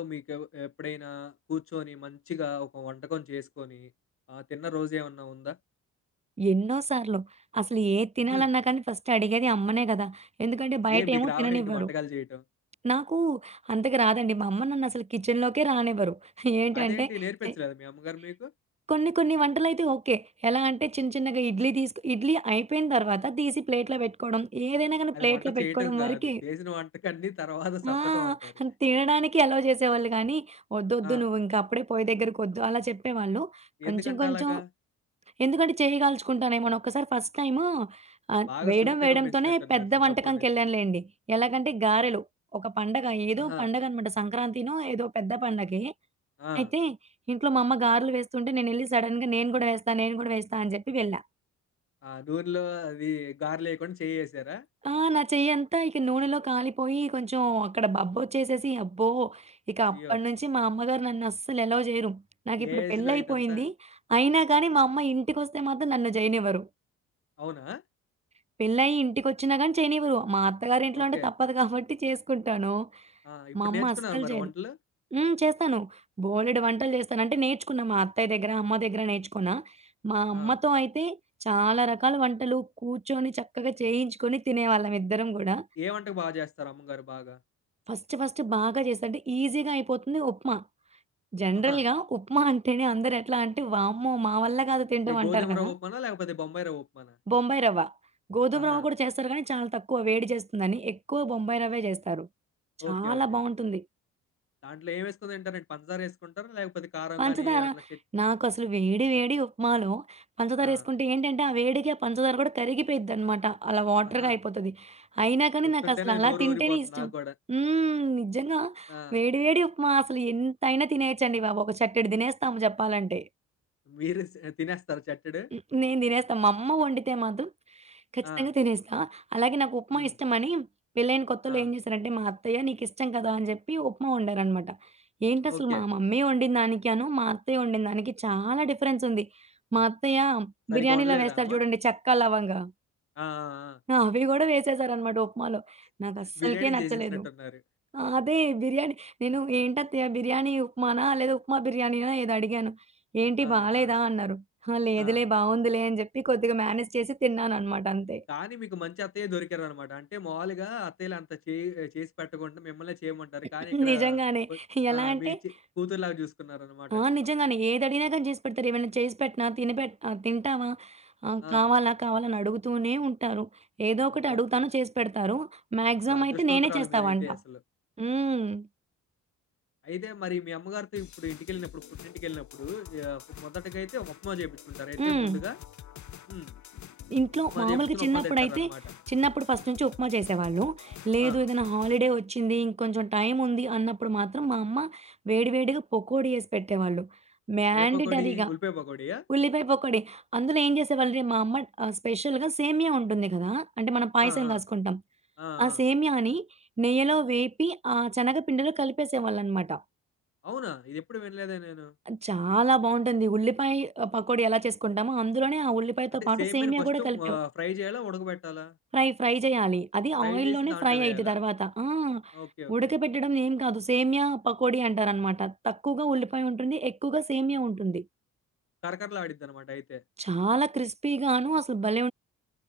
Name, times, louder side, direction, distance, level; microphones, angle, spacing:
voice 1, 0.0-3.9 4.3-5.6 8.3-8.5 10.9-12.4 16.7-18.5 25.1-28.5 31.0-31.3 33.8-34.7 38.5-39.3 39.6-40.3 43.4-43.7 46.4-46.7 52.0-54.7 59.9-60.2 62.6-63.7 67.4-67.8 70.9-71.3 73.2-74.8 80.3-80.5 85.8-87.4 91.7-91.8 95.1-97.2 98.5-98.8 102.8-103.2 104.6-107.8 110.6-110.8 114.2-114.3 115.6-117.4 118.9-119.2 123.9-125.5 128.2-128.5 129.9-130.1 131.4-131.7 135.5-135.8 140.7-141.6 143.2-143.8 146.4-147.6 153.4-153.9 155.0-155.2 158.3-164.2 164.5-164.6 164.9-167.0 171.4-171.7 174.3-174.4 176.1-177.6 179.8-185.6 186.3-186.5 187.5-188.8 191.2-191.4 197.7-199.2 204.2-204.6 205.4-205.8 210.4-211.9 216.1-218.7 220.2-221.4 222.3-222.7 228.8-230.0, left 8 dB, 45° left, 1.0 m, -35 dB
voice 2, 6.4-7.3 7.5-11.9 12.8-17.1 17.4-17.5 18.9-26.4 27.8-34.6 35.4-42.2 42.5-45.9 46.6-47.0 47.3-51.2 54.8-63.7 64.1-66.7 68.6-73.0 73.5-74.5 75.1-79.6 80.0-81.2 81.4-85.7 87.9-90.6 91.3-95.7 97.3-97.9 98.3-102.3 102.9-103.8 107.2-107.7 108.1-117.1 117.5-123.3 125.5-127.5 127.8-130.7 130.9-134.8 135.2-139.3 139.7-142.7 143.9-147.3 147.9-152.8 153.1-158.2 163.7-165.4 166.9-173.5 173.8-177.4 178.0-178.7 185.0-185.4 187.1-188.7 189.1-197.1 197.5-198.5 199.3-205.0 205.6-206.5 206.8-209.8 212.1-217.4 218.9-222.3 222.7-228.0 230.2-232.1, right 3 dB, 20° right, 1.2 m, -27 dB
sound 1, 181.0-192.0, left 11 dB, 70° left, 5.3 m, -46 dB
cardioid pair, 90°, 30 cm